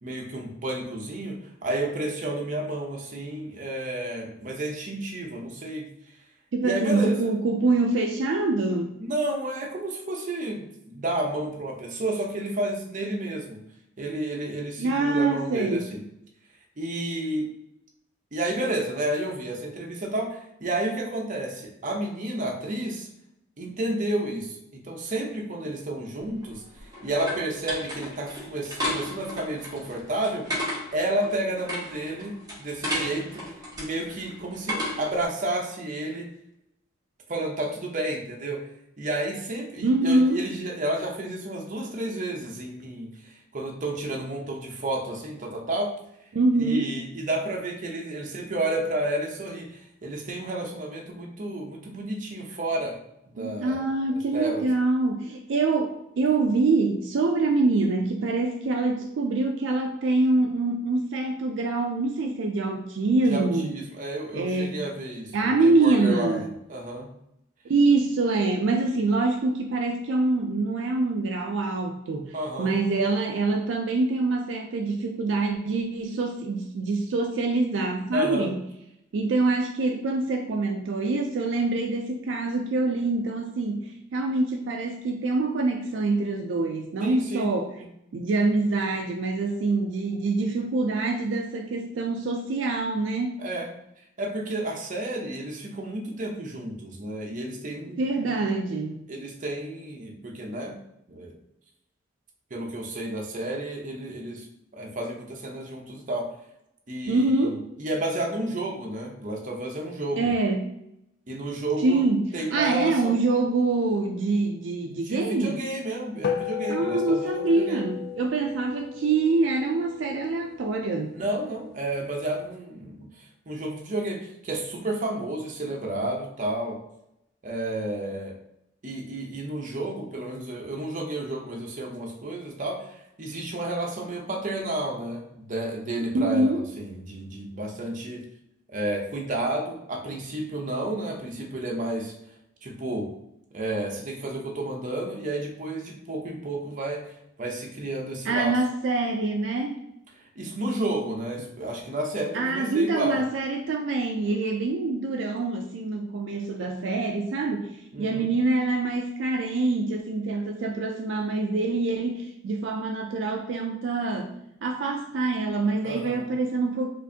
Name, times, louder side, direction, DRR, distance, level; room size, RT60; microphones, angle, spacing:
voice 1, 0.0-5.9 6.6-7.2 9.0-13.6 14.0-16.0 16.8-17.5 18.3-23.1 23.6-26.6 27.0-33.4 33.8-36.3 37.3-38.6 39.0-45.9 46.6-53.0 53.3-53.8 54.1-54.7 63.3-67.1 72.3-72.8 78.1-78.5 87.0-87.5 87.8-87.9 93.4-93.7 94.2-98.4 99.1-100.8 101.1-101.4 102.5-104.5 104.7-106.3 106.9-110.3 111.3-112.0 112.3-113.2 114.8-117.9 121.1-126.8 127.4-128.4 128.8-138.2 138.7-142.1 142.6-143.1 143.5-147.0 147.4-148.5 150.2-153.2 157.9-158.3 165.8-166.3, right 1 dB, 45° right, 0 dB, 0.7 m, -31 dB
voice 2, 6.5-9.0 14.8-15.9 39.8-40.4 46.3-46.9 53.4-63.7 64.3-64.8 65.3-66.5 67.6-78.6 79.1-87.7 88.1-93.4 98.0-99.0 107.1-107.6 110.2-110.7 111.8-115.6 116.7-121.1 136.1-136.6 148.2-149.8 152.3-164.3 164.6-166.9, right 3 dB, 75° right, 3 dB, 0.4 m, -25 dB
sound 1, 26.3-35.3, equal, 20° right, 1.4 m, -34 dB
sound 2, 116.2-120.9, left 10 dB, 55° left, 0.3 m, -33 dB
4.5 x 2.5 x 2.7 m, 0.80 s
head